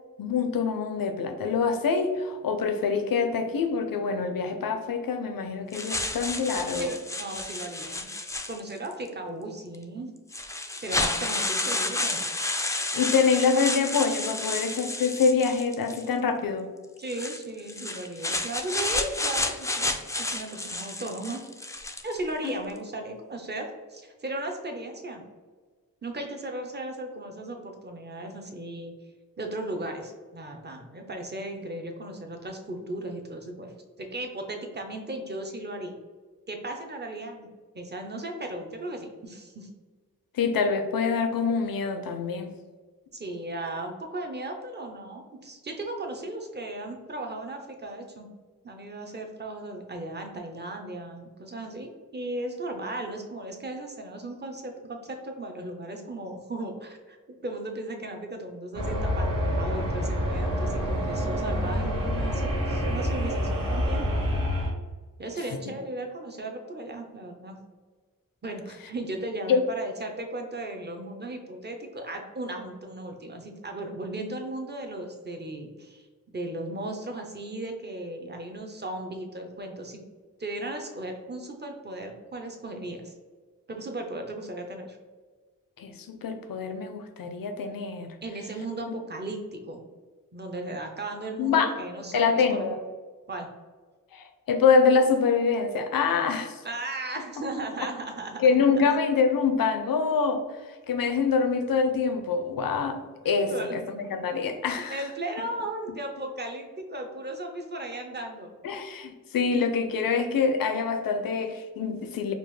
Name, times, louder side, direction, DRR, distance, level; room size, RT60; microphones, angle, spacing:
voice 1, 0.2-6.9 12.9-16.7 22.4-22.5 40.3-42.5 69.5-69.7 85.8-88.2 91.4-91.8 92.1-92.8 94.1-96.6 98.4-100.4 100.9-105.0 108.6-112.3, left 5 dB, 80° left, 8 dB, 0.5 m, -25 dB
sound 1, 5.7-8.9 9.7-9.8 10.3-16.1 17.0-22.2, left 2 dB, 10° left, 0.3 m, -31 dB
voice 2, 6.5-8.1 8.5-10.2 10.8-12.2 17.0-21.4 22.0-25.2 26.0-28.9 29.4-33.7 34.0-36.0 36.5-37.5 37.7-39.7 43.1-48.3 48.6-57.2 57.4-64.1 65.2-67.6 68.4-80.0 80.4-83.1 83.7-85.0 88.2-89.8 90.3-92.8 93.3-93.5 96.6-98.4 103.3-103.9 104.9-108.6, right 1 dB, 30° right, 3 dB, 0.7 m, -36 dB
sound 2, 58.7-64.7, equal, 70° right, 1.1 m, -27 dB
5.0 x 2.0 x 3.1 m, 1.4 s
cardioid pair, 60°, 34 cm